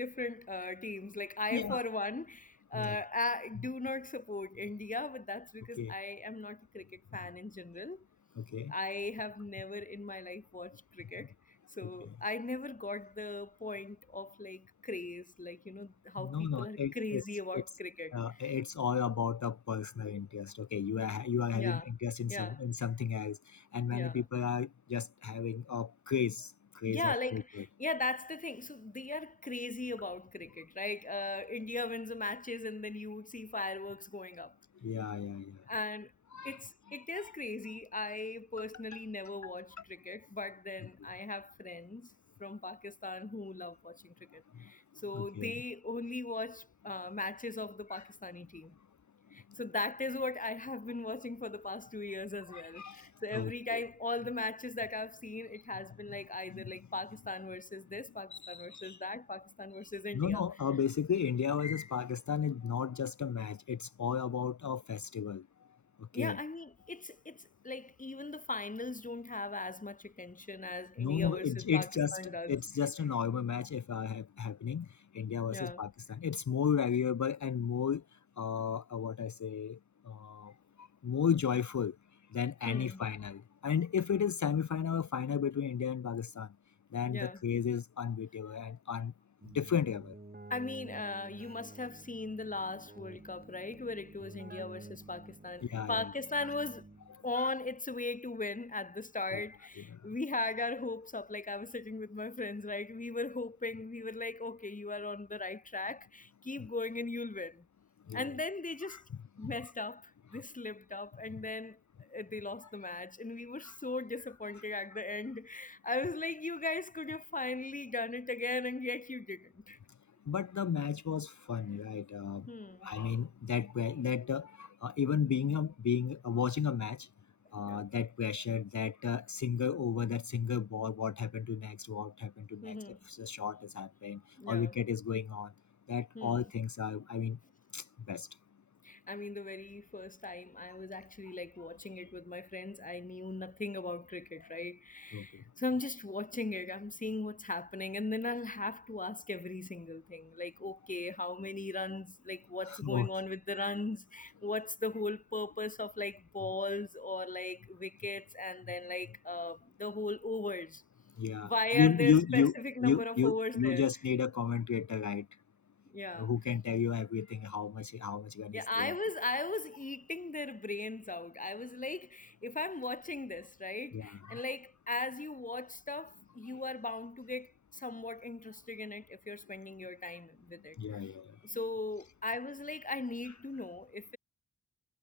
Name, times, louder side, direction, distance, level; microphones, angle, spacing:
voice 1, 0.0-8.0 8.7-11.3 11.7-18.5 21.5-21.9 22.3-22.6 23.9-24.3 26.9-34.5 35.7-36.1 36.4-42.1 42.4-48.7 49.3-60.4 66.1-72.5 75.5-75.8 82.7-83.0 87.1-87.4 90.5-96.8 97.2-107.6 108.1-109.0 109.4-111.8 112.1-119.8 122.5-122.9 127.7-127.9 132.6-133.0 134.4-134.7 136.1-136.5 138.8-160.8 161.4-163.8 165.9-166.3 168.5-181.0 181.4-184.2, left 3 dB, 25° left, 1.5 m, -39 dB
voice 2, 1.5-1.8 2.7-3.0 5.8-5.9 8.4-8.7 11.8-11.9 16.2-17.2 17.5-17.6 18.1-27.6 34.8-35.6 36.3-36.6 36.9-37.4 38.6-38.7 39.4-39.5 45.1-45.5 47.9-48.1 52.5-53.8 56.5-56.6 58.3-59.0 60.1-65.4 66.0-66.4 71.0-74.9 75.1-78.0 78.4-79.8 80.1-80.5 80.8-81.9 82.3-86.5 86.9-89.1 89.5-90.1 95.6-96.1 97.4-97.5 99.3-99.4 106.6-106.7 108.1-108.4 108.9-109.0 109.4-109.5 113.6-113.8 120.3-122.5 122.8-127.1 127.5-134.2 134.5-135.5 135.9-137.4 137.7-138.3 144.4-144.5 145.1-145.3 152.6-153.1 161.2-162.5 162.8-165.3 166.1-168.9 173.9-174.5 176.5-176.6 180.8-181.3, left 7 dB, 60° left, 0.7 m, -34 dB
Keyboard (musical), 89.4-97.3, right 2 dB, 30° right, 4.2 m, -51 dB
wide cardioid pair, 85°, 33 cm